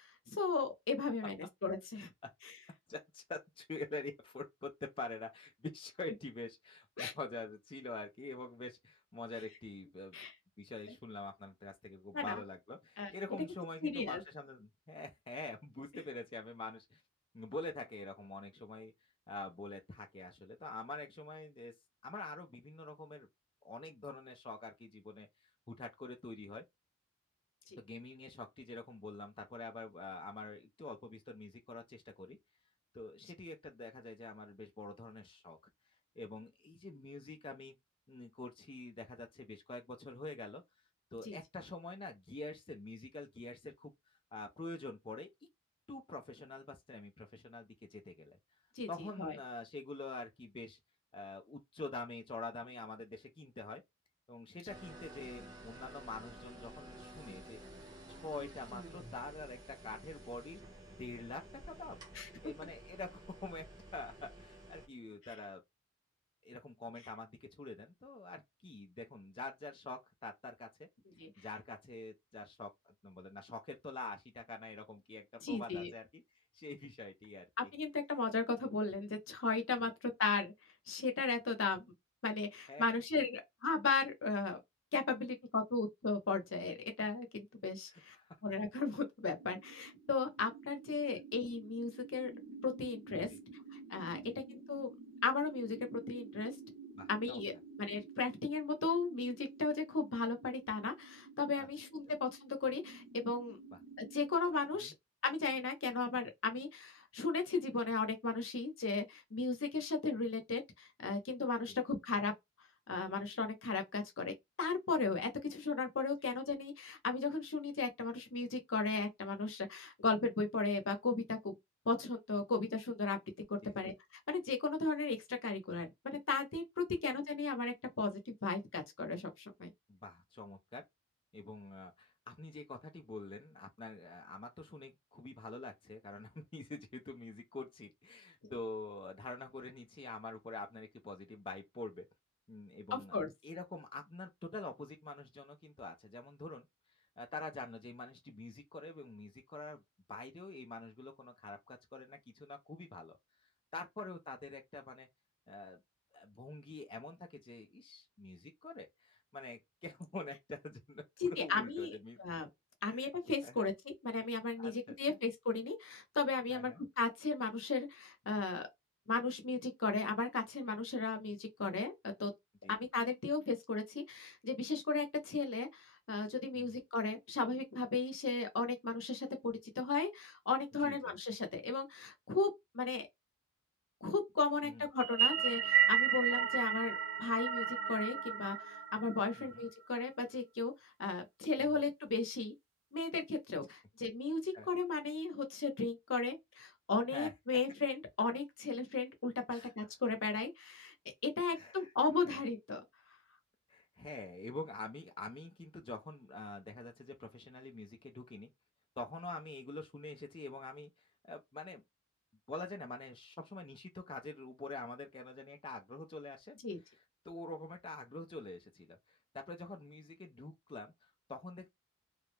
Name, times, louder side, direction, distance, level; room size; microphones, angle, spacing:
voice 1, 0.3-1.4 1.6-2.1 7.0-7.1 10.1-10.3 12.1-12.4 13.0-13.1 13.8-14.2 27.7-27.8 41.3-41.4 48.8-48.9 49.2-49.3 62.2-62.3 71.2-71.3 75.4-75.9 77.6-80.5 80.9-81.8 82.2-84.6 84.9-88.1 88.4-92.3 92.6-93.3 93.9-94.9 95.2-96.5 97.1-97.5 97.8-103.6 104.0-104.9 105.2-112.3 112.9-121.5 121.9-123.2 123.5-123.9 124.3-129.3 129.6-129.7 142.9-143.3 161.2-161.9 162.2-162.5 162.8-168.7 169.1-171.9 172.2-172.3 172.7-182.5 182.7-183.1 184.0-190.7 191.0-192.5 192.9-200.9 201.2-202.8 216.6-216.8, left 4 dB, 90° left, 0.7 m, -35 dB
voice 2, 2.9-10.2 10.6-17.0 17.3-18.9 19.3-21.7 22.0-23.3 23.6-25.3 25.7-26.6 27.8-32.4 32.9-35.6 36.2-37.7 38.1-40.6 41.1-43.9 44.3-45.3 45.9-48.4 48.9-50.8 51.1-53.8 54.3-57.6 58.2-60.6 60.9-62.0 62.4-65.6 66.4-70.9 71.4-76.2 76.5-77.5 82.7-82.9 87.9-88.4 91.1-91.2 93.3-93.4 94.1-94.4 97.0-97.4 101.6-101.7 103.7-103.8 104.8-104.9 111.7-111.8 123.6-123.9 129.9-130.8 131.3-142.1 142.5-143.2 143.4-146.7 147.2-149.8 150.1-153.2 153.7-155.1 155.5-155.8 156.1-162.2 162.8-163.1 163.4-163.6 164.6-165.2 166.5-166.8 172.6-172.7 176.6-176.8 180.8-181.0 184.6-184.8 189.4-189.6 191.6-191.8 194.5-194.7 197.1-197.3 199.5-199.7 201.5-201.9 202.3-202.4 203.7-208.5 209.0-210.9 211.2-211.8 212.5-216.5 217.2-221.7, left 3 dB, 25° left, 0.4 m, -46 dB
Coffee machine, 54.7-64.9, right 1 dB, 20° right, 0.7 m, -53 dB
sound 1, 89.3-104.4, right 4 dB, 50° right, 0.8 m, -52 dB
sound 2, 185.0-189.5, right 9 dB, 70° right, 0.4 m, -32 dB
2.3 x 2.0 x 3.0 m
head